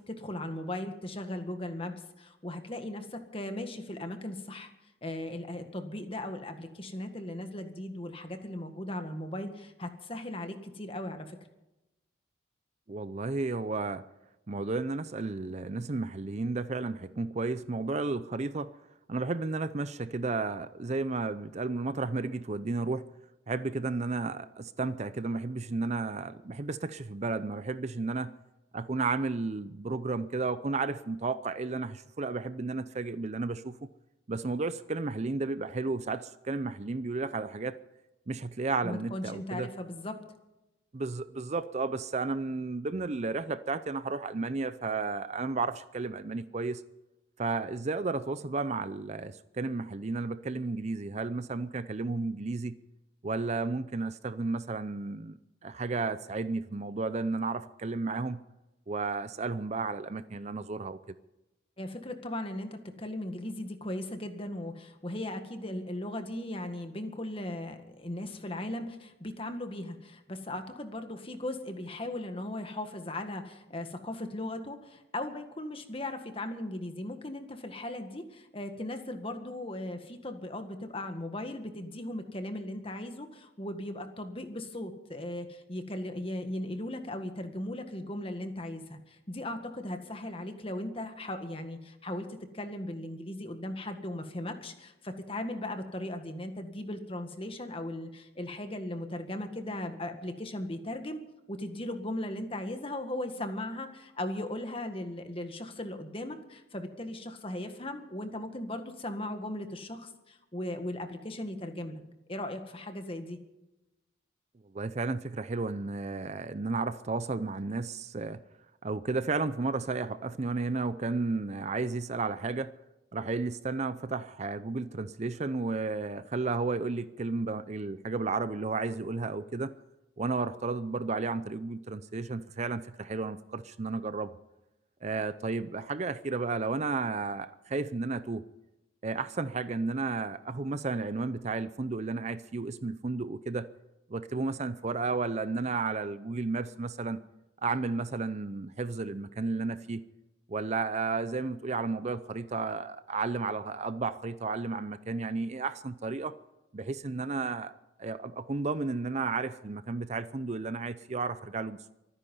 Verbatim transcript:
تدخل على الموبايل تشغل جوجل مابس وهتلاقي نفسك ماشي في الأماكن الصح. آه، التطبيق ده او الابلكيشنات اللي نازله جديد والحاجات اللي موجوده على الموبايل هتسهل عليك كتير قوي على فكره. والله هو موضوع إن أنا أسأل الناس المحليين ده فعلًا هيكون كويس. موضوع الخريطة أنا باحب إن أنا أتمشى كده زي ما بيتقال من مطرح ما رجلي توديني أروح. باحب كده إن أنا أستمتع كده، ما باحبش إن أنا باحب أستكشف البلد، ما باحبش إن أنا أكون عامل program كده وأكون عارف متوقع إيه اللي أنا هاشوفه. لأ، باحب إن أنا أتفاجئ باللي أنا باشوفه. بس موضوع السكان المحليين ده بيبقى حلو، وساعات السكان المحليين بيقولوا لك على حاجات مش هتلاقيها على ما النت تكونش أو انت كده. عارفها بالظبط. بالض بالضبط آه، بس أنا من ضمن الرحلة بتاعتي أنا هاروح ألمانيا، فأنا ما باعرفش أتكلم ألماني كويس. فإزاي أقدر أتواصل بقى مع السكان المحليين؟ أنا باتكلم إنجليزي، هل مثلًا ممكن أكلمهم إنجليزي والّا ممكن أستخدم مثلًا حاجة تساعدني في الموضوع ده إن أنا أعرف أتكلم معاهم وأسألهم بقى على الأماكن اللي أنا أزورها وكده؟ هي فكرة طبعًا إن أنت بتتكلم إنجليزي دي كويسة جدًا، و وهي أكيد ال اللغة دي يعني بين كل الناس في العالم بيتعاملوا بيها، بس أعتقد برضه في جزء بيحاول إن هو يحافظ على آآ ثقافة لغته، أو بيكون مش بيعرف يتعامل إنجليزي. ممكن أنت في الحالة دي آآ تنزّل برضه آآ في تطبيقات بتبقى على الموبايل بتدّيهم الكلام اللي أنت عايزه، وبيبقى التطبيق بالصوت آآ يكل ي ينقلوا لك أو يترجموا لك الجملة اللي أنت عايزها. دي أعتقد هتسهّل عليك لو أنت ح يعني حاولت تتكلم بالإنجليزي قدّام حد وما فهمكش، فتتعامل بقى بالطريقة دي، إن أنت تجيب الtranslation أو ال الحاجة اللي مترجمة كده application بيترجم، وتدّي له الجملة اللي أنت عايزها وهو يسمّعها أو يقولها لل للشخص اللي قدّامك، فبالتالي الشخص هيفهم، وأنت ممكن برضه تسمّعه جملة الشخص و والapplication يترجم لك. إيه رأيك في حاجة زي دي؟ والله فعلًا فكرة حلوة إن إن أنا أعرف أتواصل مع الناس أو كده. فعلًا في مرّة سايح وقّفني وأنا هنا وكان عايز يسأل على حاجة، راح قايل لي استنى وفتح Google translation وخلّى هو يقول لي الكلمة الحاجة بالعربي اللي هو عايز يقولها أو كده، وأنا رُحت رادد برضه عليه عن طريق Google translation. ففعلًا فكرة حلوة، أنا ما فكّرتش إن أنا أجرّبها. آآ طيب حاجة أخيرة بقى، لو أنا خايف إن أنا أتوه، آآ أحسن حاجة إن أنا آخُد مثلًا العنوان بتاع الفندق اللي أنا قاعد فيه واسم الفندق وكده واكتبه مثلًا في ورقة، والّا إن أنا على الGoogle maps مثلًا أعمل مثلًا حفظ للمكان اللي أنا فيه، والّا زي ما بتقولي على موضوع الخريطة أعلّم على أطبع خريطة وأعلّم على المكان؟ يعني إيه أحسن طريقة بحيث إن أنا آآ أبقى أكون ضامن إن أنا عارف المكان بتاع الفندق اللي أنا قاعد فيه وأعرف أرجع له بسهولة؟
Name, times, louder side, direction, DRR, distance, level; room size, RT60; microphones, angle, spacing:
voice 1, 0.0-4.7 5.0-11.4 38.8-40.1 61.8-92.3 92.5-101.2 101.5-112.0 112.3-113.4, left 1 dB, 30° left, 7 dB, 1.7 m, -38 dB
voice 2, 12.9-14.0 14.5-18.7 19.1-23.1 23.5-28.3 28.7-33.8 34.3-37.8 38.3-39.7 40.9-46.8 47.4-52.7 53.2-58.4 58.9-61.2 114.7-118.4 118.8-122.7 123.1-129.7 130.2-134.4 135.0-138.4 139.0-143.7 144.1-147.2 147.6-150.0 150.5-156.4 156.7-157.7 158.0-161.9, right 3 dB, 35° right, 13 dB, 0.5 m, -33 dB
24.5 x 10.0 x 5.5 m, 0.97 s
head